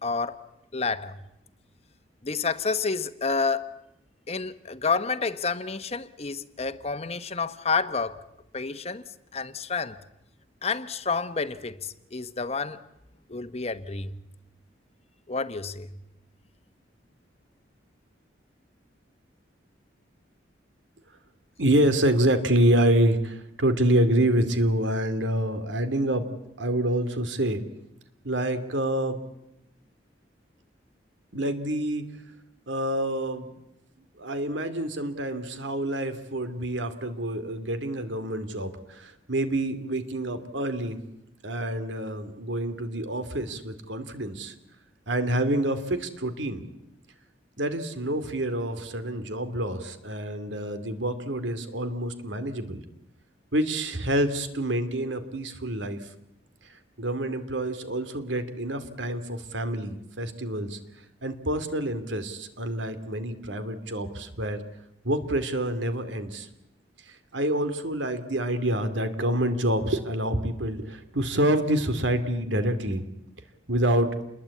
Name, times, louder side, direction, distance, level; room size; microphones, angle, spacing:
voice 1, 0.0-0.4 0.7-1.2 2.2-3.7 4.3-8.2 8.5-9.0 9.3-10.0 10.6-12.8 13.3-14.2 15.3-16.0, left 4 dB, 35° left, 1.1 m, -29 dB
voice 2, 21.6-26.3 26.6-27.6 28.2-29.2 31.3-32.0 32.7-33.5 34.2-41.0 41.4-44.5 45.1-46.6 47.6-52.8 53.5-56.0 57.0-60.8 61.2-64.6 65.0-66.5 67.1-73.0 73.7-74.1, right 1 dB, 80° right, 2.6 m, -27 dB
28.0 x 21.5 x 8.5 m
head